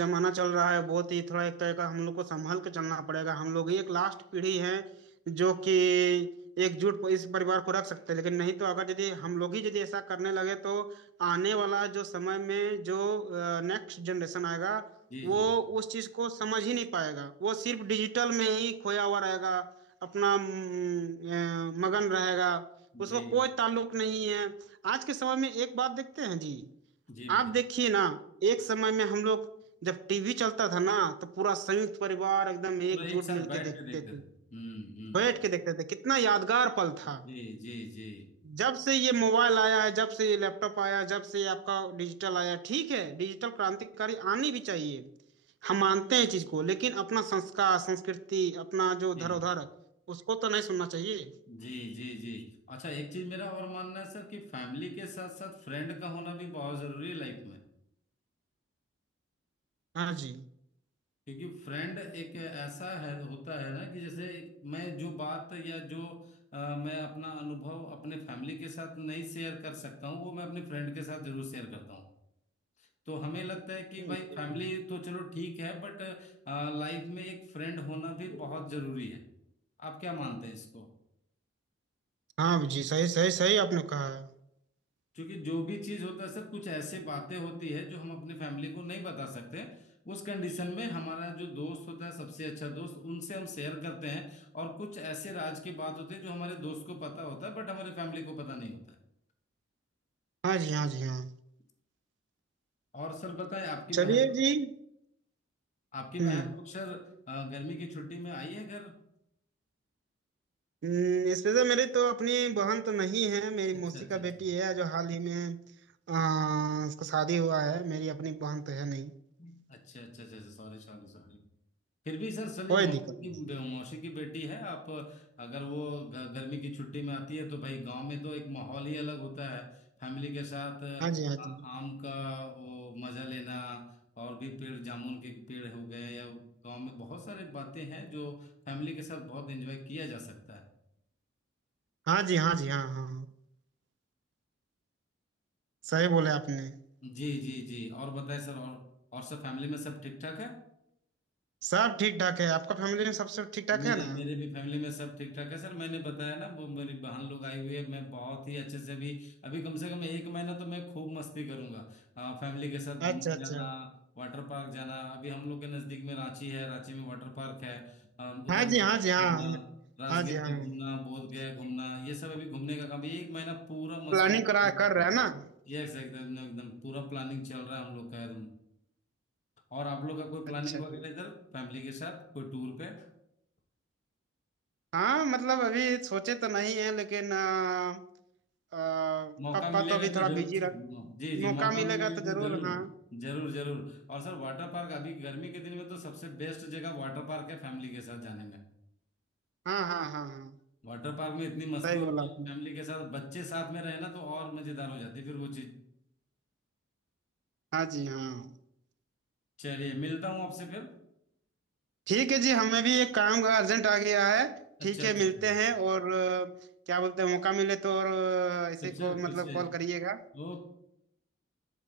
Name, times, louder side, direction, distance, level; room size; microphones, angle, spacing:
voice 1, 0.0-4.9 5.3-6.3 6.6-10.9 11.2-14.8 15.2-19.7 20.0-22.6 23.0-24.6 24.8-26.7 27.3-29.5 29.8-33.6 33.9-34.2 35.1-37.2 38.4-45.1 45.6-49.7 50.1-51.3 59.9-60.4 74.0-74.2 82.4-84.3 100.4-101.3 103.9-104.7 106.2-106.4 110.8-115.6 116.1-119.1 122.7-123.0 131.0-131.6 142.1-143.3 145.9-146.8 151.6-154.2 163.0-163.7 168.5-169.6 170.1-170.6 174.1-175.5 180.7-180.8 184.9-188.0 188.7-190.7 191.3-192.9 199.7-200.5 201.8-202.5 207.7-208.5 212.1-216.5 216.9-220.2, right 7 dB, 65° right, 0.3 m, -29 dB
voice 2, 15.1-15.5 22.9-23.3 27.1-27.5 32.9-34.2 34.5-35.3 37.2-38.3 49.1-49.4 51.5-57.6 61.3-72.0 73.1-79.2 79.8-80.9 85.1-98.8 102.9-104.2 105.9-109.0 113.7-114.2 119.4-121.4 122.0-129.7 130.0-131.1 131.4-140.6 147.0-148.8 149.1-150.6 153.7-168.8 169.2-169.6 170.0-174.4 175.7-178.5 179.7-183.0 189.4-192.8 193.1-198.6 200.8-205.7 209.6-210.9 214.8-215.3 218.8-219.6 220.3-220.6, left 1 dB, 35° left, 0.8 m, -39 dB
7.4 x 4.0 x 5.1 m
head